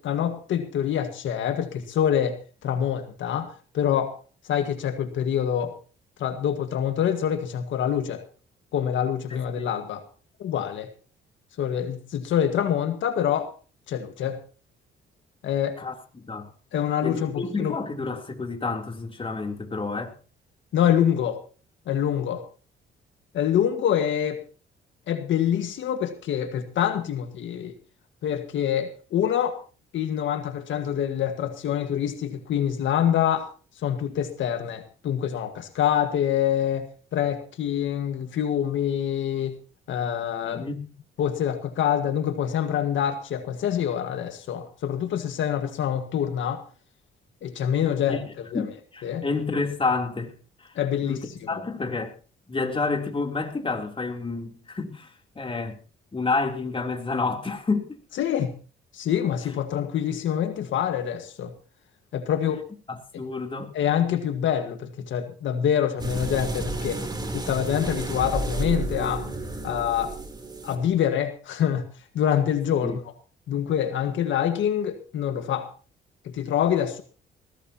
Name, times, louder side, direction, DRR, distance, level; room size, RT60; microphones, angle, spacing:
voice 1, 0.0-4.2 4.5-5.7 6.2-8.2 8.7-10.0 10.4-10.9 11.6-13.5 13.9-14.4 15.4-15.8 16.7-17.8 20.7-21.4 21.9-22.4 23.3-24.4 25.1-27.7 28.2-29.6 29.9-33.5 33.8-39.6 39.9-40.6 41.2-46.6 47.4-48.7 49.0-49.3 50.8-51.6 58.2-58.5 58.9-61.5 62.1-62.6 63.7-67.0 67.3-69.2 69.6-70.2 70.6-71.8 72.2-73.0 73.5-75.7 76.3-77.0, left 9 dB, 75° left, 7 dB, 1.7 m, -26 dB
voice 2, 9.3-9.7 15.8-16.5 17.0-20.1 40.5-40.9 48.0-48.2 48.5-50.3 50.6-50.7 51.0-52.1 52.5-55.1 55.3-55.8 56.1-58.0 62.9-63.7 72.8-73.0, left 3 dB, 25° left, 3 dB, 3.4 m, -29 dB
sound 1, 66.0-71.1, right 2 dB, 20° right, 3.5 m, -32 dB
20.5 x 17.0 x 2.9 m, 0.36 s
cardioid pair, 90°, 20 cm